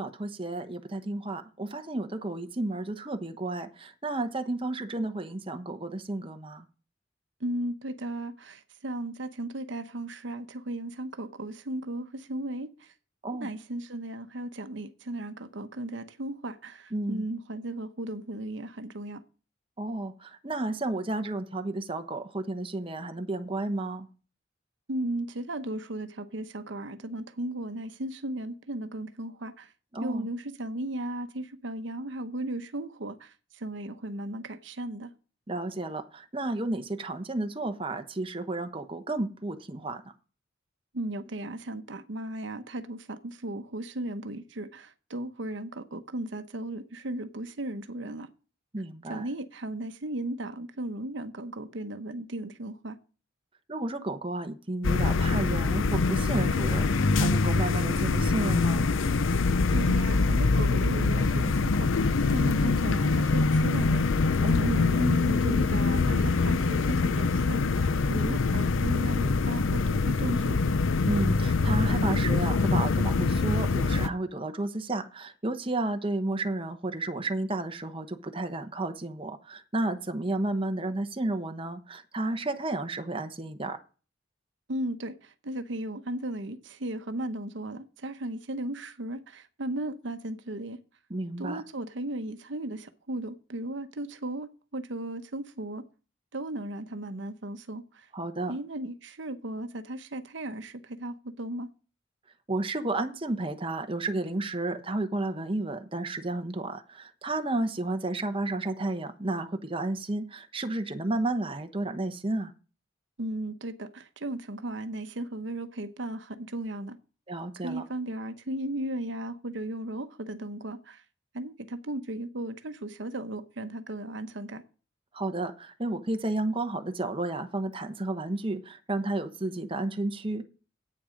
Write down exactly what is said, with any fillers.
老拖鞋，也不太听话。我发现有的狗一进门儿就特别乖，那家庭方式真的会影响狗狗的性格吗？嗯，对的，像家庭对待方式啊，就会影响狗狗性格和行为。哦，耐心训练还有奖励，就能让狗狗更加听话。嗯，嗯，环境和互动频率也很重要。哦，那像我家这种调皮的小狗，后天的训练还能变乖吗？嗯，绝大多数的调皮的小狗儿都能通过耐心训练变得更听话，用哦，零食奖励呀、及时表扬，还有规律生活，行为也会慢慢改善的。了解了。那有哪些常见的做法儿其实会让狗狗更不听话呢？嗯，有的呀，像打骂呀、态度反复或训练不一致，都会让狗狗更加焦虑，甚至不信任主人了。明白。奖励还有耐心引导，更容易让狗狗变得稳定听话。如果说狗狗啊已经有点儿怕人或不信任主人，还能够慢慢的建立信任吗？嗯呀，很多狗狗会在一段时间内建立安全感和信任的。哦，嗯，你注意到啊，会哪哪些具体表现？比如说它们压力大或逃避动作。嗯，它害怕时呀，会把耳朵往后缩，有时还会躲到桌子下。尤其啊，对陌生人或者是我声音大的时候，就不太敢靠近我。那怎么样慢慢的让它信任我呢？它晒太阳时会安心一点儿。嗯，对，那就可以用安静的语气和慢动作了，加上一些零食，慢慢拉近距离，多明白。做他愿意参与的小互动，比如啊丢球儿或者轻浮，都能让他慢慢放松。诶，好的，那你试过在他晒太阳时陪他互动吗？我试过安静陪它，有时给零食，它会过来闻一闻，但时间很短。它呢喜欢在沙发上晒太阳，那会比较安心。是不是只能慢慢来，多点儿耐心啊？嗯，对的，这种情况啊，耐心和温柔陪伴很重要呢。了解了。可以放点儿轻音乐呀，或者用柔和的灯光，还能给他布置一个专属小角落，让他更有安全感。好的，哎，我可以在阳光好的角落呀，放个毯子和玩具，让它有自己的安全区。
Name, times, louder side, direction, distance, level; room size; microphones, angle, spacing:
voice 1, 0.0-6.7 13.2-13.5 16.9-17.2 19.8-24.1 29.9-30.3 35.5-40.1 48.7-49.3 53.7-58.9 64.4-64.7 71.0-83.8 91.1-91.6 98.1-98.6 102.5-112.5 117.3-117.9 125.1-130.5, right 2 dB, 25° right, 1.0 m, -32 dB
voice 2, 7.4-12.9 13.4-19.2 24.9-29.7 30.0-35.1 40.9-48.3 49.1-53.0 59.7-64.0 64.6-70.6 84.7-90.8 91.4-95.8 96.3-98.1 98.5-101.7 113.2-117.0 117.6-121.0 121.3-124.6, right 1 dB, 70° right, 0.9 m, -36 dB
sound 1, 54.8-74.1, left 3 dB, 85° left, 0.6 m, -24 dB
10.5 x 8.7 x 5.2 m
head